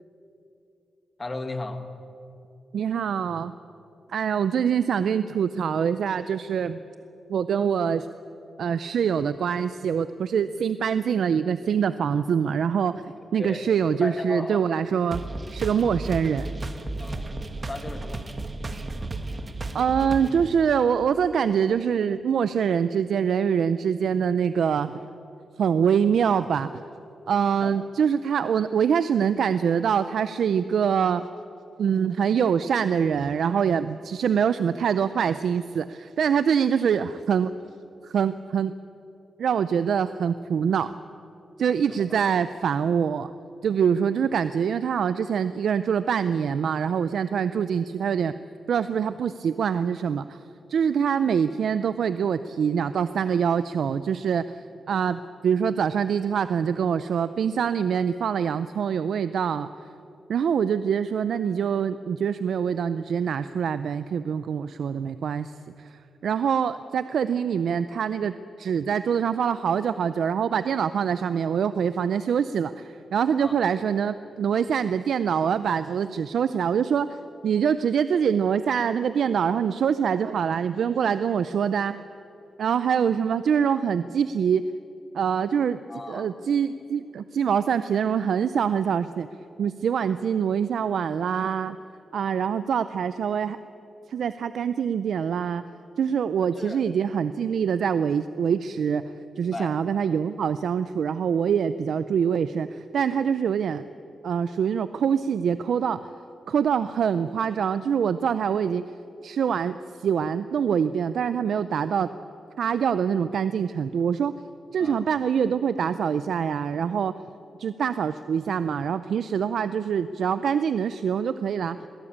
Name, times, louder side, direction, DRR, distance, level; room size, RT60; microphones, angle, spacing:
voice 1, 1.2-1.9 13.3-13.6 14.0-14.6 17.0-17.2 17.7-18.3 27.6-27.7 41.9-42.2 73.4-73.6 85.9-86.3 96.6-96.8 99.5-99.7 114.8-115.1, left 2 dB, 20° left, 7 dB, 1.6 m, -35 dB
voice 2, 2.7-3.5 4.1-6.8 7.3-8.1 8.6-15.2 15.5-16.5 19.7-25.1 25.6-26.8 27.3-31.3 31.8-37.5 38.0-38.7 39.4-40.9 41.6-43.3 43.6-48.3 48.7-50.4 50.7-54.6 54.9-59.7 60.3-65.5 65.8-77.2 77.4-82.0 82.6-84.6 85.1-85.8 86.1-89.3 89.6-91.8 92.1-93.6 94.1-95.6 96.0-99.0 99.4-103.8 104.2-106.0 106.5-108.8 109.2-112.1 112.6-114.3 114.7-117.1 117.6-121.8, right 7 dB, 70° right, 13 dB, 0.5 m, -24 dB
sound 1, 15.1-20.5, right 2 dB, 30° right, 1.4 m, -33 dB
21.5 x 17.0 x 8.6 m, 2.8 s
wide cardioid pair, 160°, 0 cm